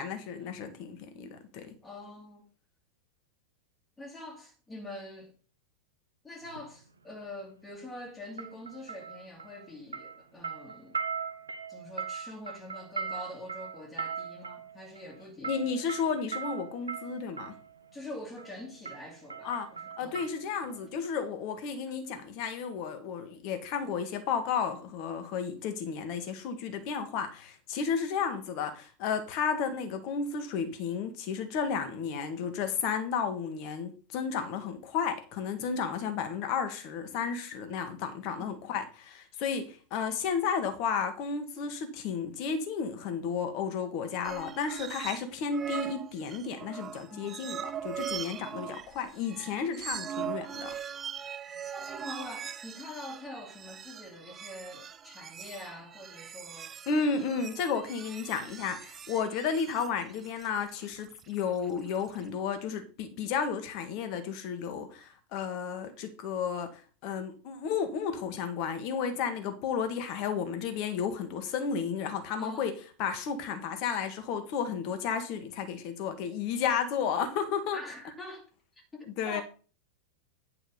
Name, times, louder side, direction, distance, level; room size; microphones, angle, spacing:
voice 1, 0.0-1.7 15.4-17.5 19.4-19.7 20.0-50.8 56.9-72.7 73.0-77.8 79.0-79.4, left 6 dB, 45° left, 1.6 m, -33 dB
voice 2, 1.8-2.4 4.0-5.3 6.2-10.9 11.7-15.5 17.9-20.2 38.4-38.6 47.1-47.4 51.7-56.8 72.4-72.7 77.7-78.5 78.9-79.4, left 1 dB, 10° left, 2.7 m, -45 dB
sound 1, 6.4-6.7 8.4-9.7 9.9-17.6 18.4-18.6 18.8-20.7 21.0-21.1, right 6 dB, 75° right, 0.9 m, -39 dB
sound 2, 44.2-45.2 45.5-62.2, right 8 dB, 20° right, 0.8 m, -41 dB
9.2 x 4.8 x 5.1 m
figure-of-eight pair, 90°, 0 cm